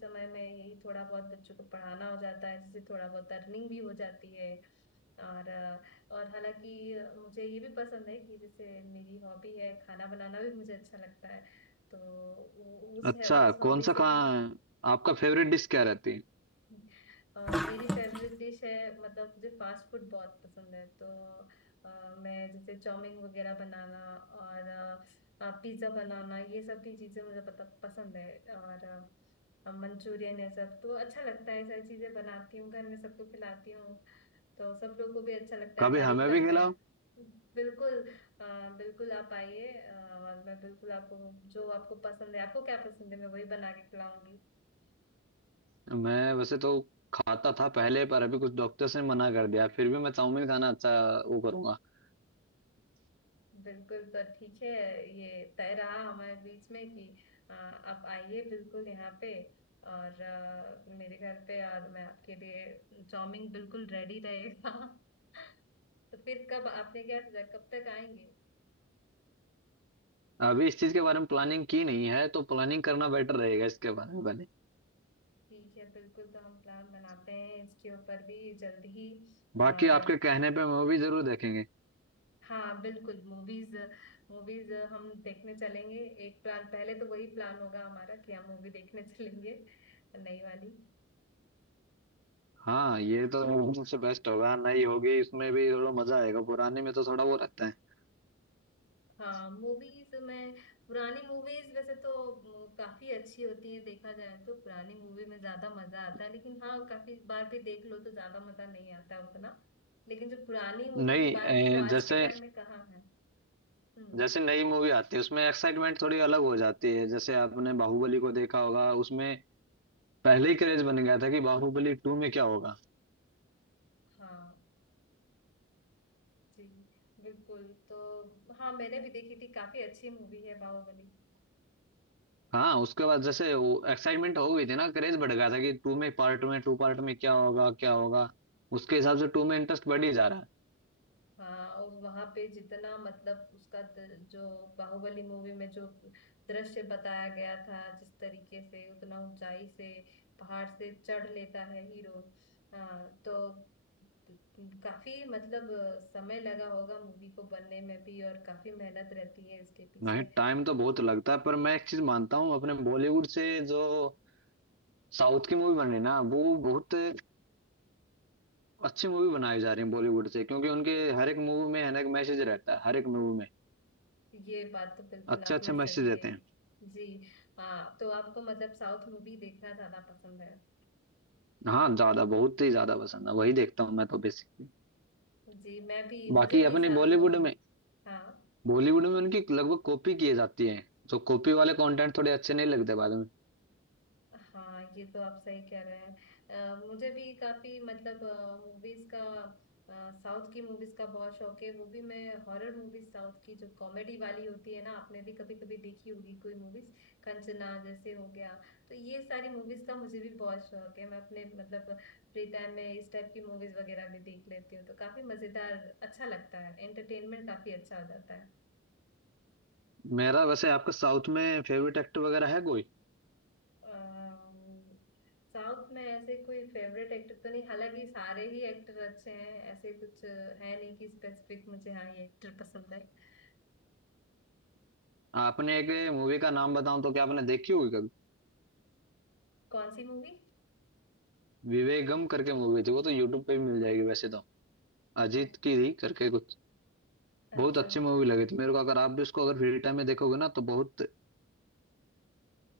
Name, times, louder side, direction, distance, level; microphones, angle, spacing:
voice 1, 0.0-4.7 5.2-14.3 16.7-25.1 25.4-29.1 29.6-34.3 34.6-36.7 37.2-44.4 53.5-59.5 59.8-65.0 65.3-65.6 66.1-68.3 75.5-80.2 82.4-90.9 99.2-109.6 110.1-113.1 114.0-114.3 124.2-124.6 126.6-126.9 127.2-131.2 141.4-152.3 152.7-153.7 154.0-160.5 174.3-176.4 176.8-180.7 185.5-187.5 188.0-188.5 194.3-199.6 199.9-218.5 223.8-225.0 225.5-233.5 239.7-240.5 245.3-245.6 247.5-248.1, left 2 dB, 75° left, 6.6 m, -42 dB
voice 2, 13.0-14.5 14.8-16.2 35.8-36.7 45.9-46.8 47.1-51.8 70.4-74.5 79.5-81.6 92.6-97.7 110.9-112.3 114.1-119.4 120.2-122.8 132.5-138.3 138.7-140.5 160.0-164.1 165.1-167.2 168.8-173.5 175.3-176.4 181.6-184.7 186.3-187.5 188.6-190.8 191.1-193.3 220.0-222.8 235.3-238.1 241.6-244.4 245.2-246.4 247.5-251.1, right 2 dB, 80° right, 4.6 m, -28 dB
sound 1, 17.5-18.3, equal, ahead, 1.6 m, -35 dB
head